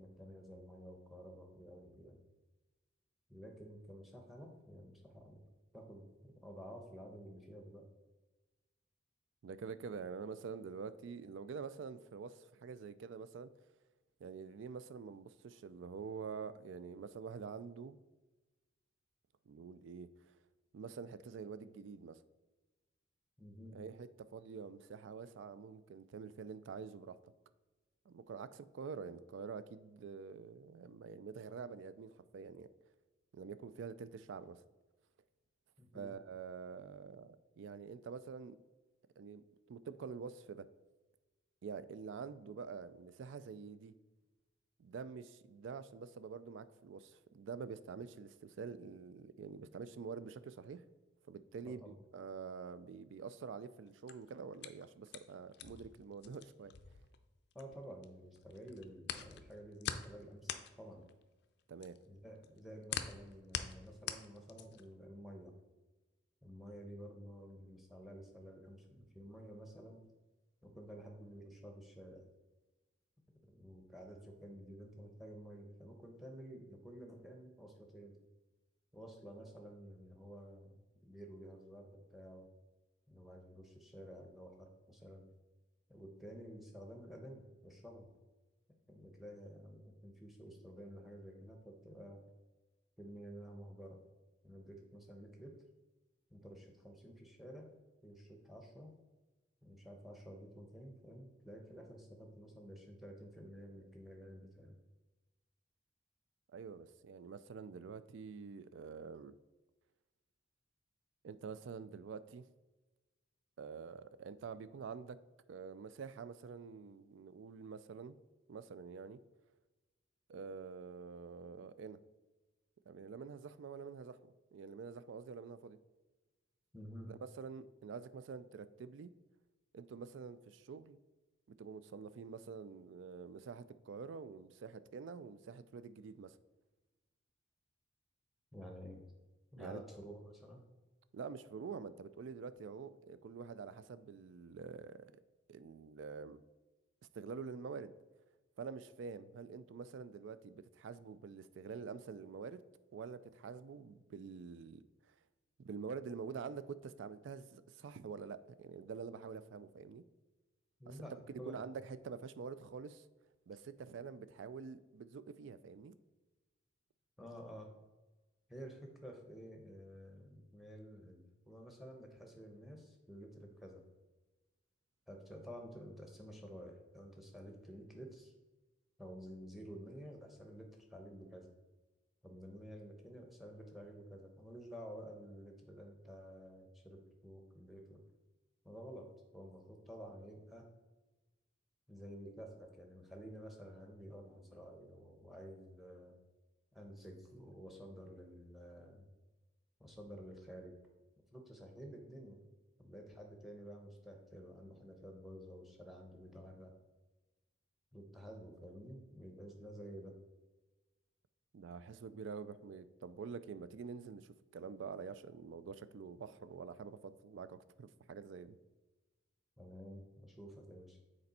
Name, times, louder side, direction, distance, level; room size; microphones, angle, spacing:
voice 1, 0.0-2.2 3.3-5.4 5.7-7.9 23.4-23.8 35.8-36.1 51.6-52.0 57.5-60.5 60.8-61.0 62.1-65.5 66.4-70.0 70.6-72.2 73.4-78.1 78.9-82.5 83.1-85.3 85.9-88.1 88.9-92.2 93.0-94.0 94.4-95.6 96.3-97.7 98.0-98.9 99.6-104.7 126.7-127.1 138.5-139.0 139.5-140.6 160.8-161.1 161.4-161.6 167.2-167.7 168.5-173.8 175.1-178.3 179.0-181.5 182.2-188.0 188.6-189.1 189.3-190.7 191.9-196.2 196.7-199.1 199.8-200.7 201.3-202.4 202.8-206.7 207.9-210.1 219.6-221.0, equal, ahead, 0.9 m, -52 dB
voice 2, 9.4-13.5 14.2-18.0 19.5-20.3 20.7-22.2 23.7-27.2 28.1-32.7 33.3-34.6 35.9-38.6 39.2-40.7 41.6-43.9 44.8-50.8 51.3-56.7 61.7-62.0 106.5-109.3 111.2-112.5 113.6-115.2 115.5-118.2 118.5-119.2 120.3-122.0 122.9-125.8 127.1-129.1 129.7-131.0 131.6-136.4 139.6-139.8 141.1-145.1 145.5-146.4 147.1-147.9 148.6-152.6 152.9-155.1 155.6-160.0 160.9-161.0 161.4-163.0 163.5-165.9 211.5-218.6, right 5 dB, 70° right, 0.3 m, -47 dB
sound 1, 53.9-58.1 58.4-64.9, left 8 dB, 55° left, 0.4 m, -44 dB
6.7 x 4.3 x 4.2 m
head